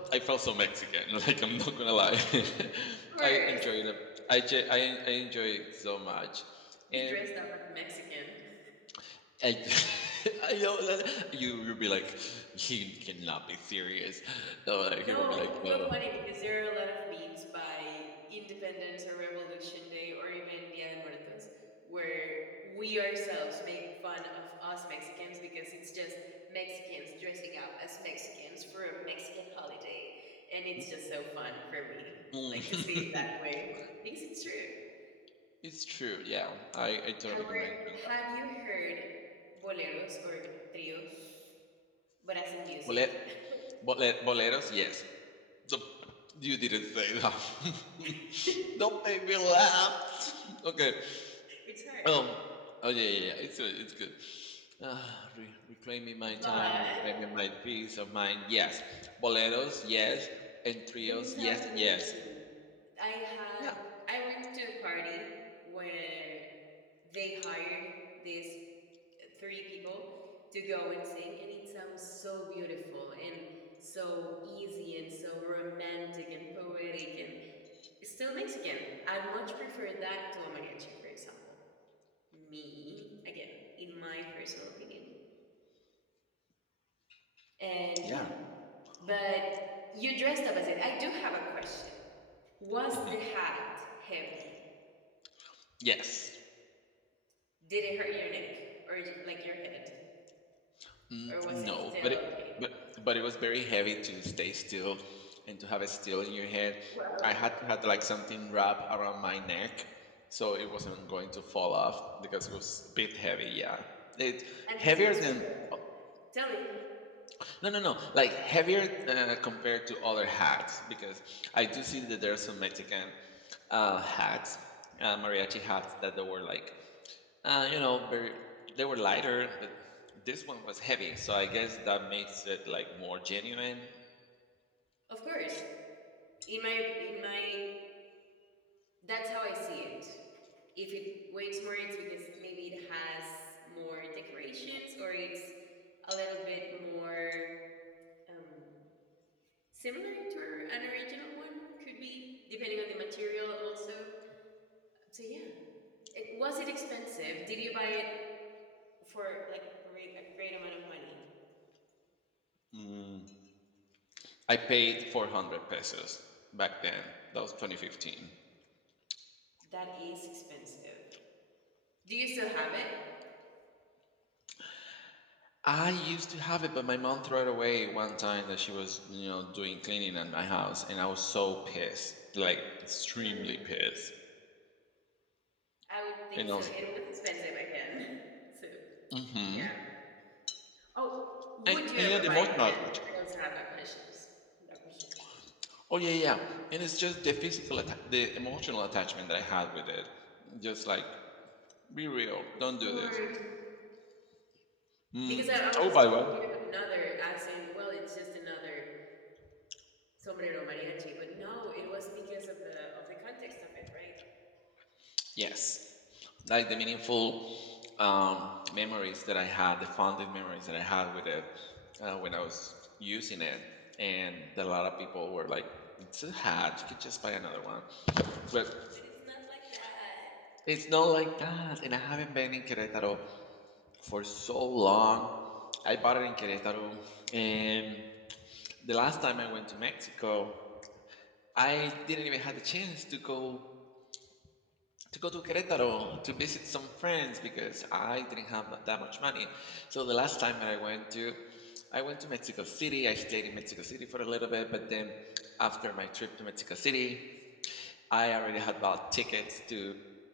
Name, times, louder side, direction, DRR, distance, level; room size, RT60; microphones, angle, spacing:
voice 1, 0.1-3.9 4.3-7.2 8.9-15.9 32.3-33.2 35.6-37.7 42.9-43.1 43.8-45.0 45.7-45.8 46.4-48.5 48.8-51.4 52.0-52.3 52.8-55.6 55.8-56.7 57.0-60.3 60.6-62.1 63.6-63.8 88.0-88.3 95.4-96.4 100.8-102.2 102.6-102.7 103.0-107.0 107.2-109.9 110.3-113.8 114.2-115.4 117.4-123.1 123.5-124.6 125.0-126.6 127.1-127.2 127.4-128.4 128.8-129.7 130.3-133.9 146.1-146.2 162.7-163.2 164.2-166.2 166.5-168.3 174.6-175.2 175.6-184.1 186.3-186.7 189.1-189.7 190.5-190.6 191.7-192.7 195.0-196.4 196.7-200.1 200.5-201.0 201.9-203.1 205.1-205.4 205.8-206.3 215.1-215.8 216.1-221.7 222.0-222.7 223.0-223.6 224.0-225.6 226.0-228.7 229.6-229.9 230.7-233.4 234.0-235.3 235.8-238.0 238.5-240.5 241.1-241.2 241.5-243.6 245.2-255.1 255.6-257.2 257.6-259.9, left 4 dB, 30° left, 8 dB, 0.5 m, -34 dB
voice 2, 3.1-3.6 6.9-8.7 15.0-21.5 21.9-26.1 26.5-32.1 32.5-33.7 34.0-34.7 37.2-39.1 39.5-41.5 42.2-43.0 43.5-43.6 48.0-48.6 51.5-52.1 56.3-57.1 61.0-62.4 63.0-63.8 64.1-65.3 65.6-66.4 67.0-68.5 69.2-70.1 70.5-73.4 73.8-77.6 78.0-81.5 82.3-83.5 83.8-85.1 87.6-88.3 89.0-89.5 89.9-92.0 92.6-94.6 97.6-99.9 101.3-102.5 106.9-107.4 114.7-115.8 116.3-116.8 135.1-135.6 136.5-137.6 139.0-140.2 140.7-143.3 143.6-145.3 146.0-147.5 148.3-148.7 149.8-154.1 155.1-155.5 156.1-158.1 159.1-161.2 169.7-171.0 172.0-172.9 183.2-183.5 185.9-188.2 188.6-188.8 189.4-189.8 190.9-191.2 191.6-194.2 194.6-195.1 202.5-203.4 205.2-208.8 210.2-214.1 229.2-230.3, right 1 dB, 80° right, -3 dB, 3.0 m, -39 dB
14.5 x 13.5 x 5.8 m, 2.2 s
head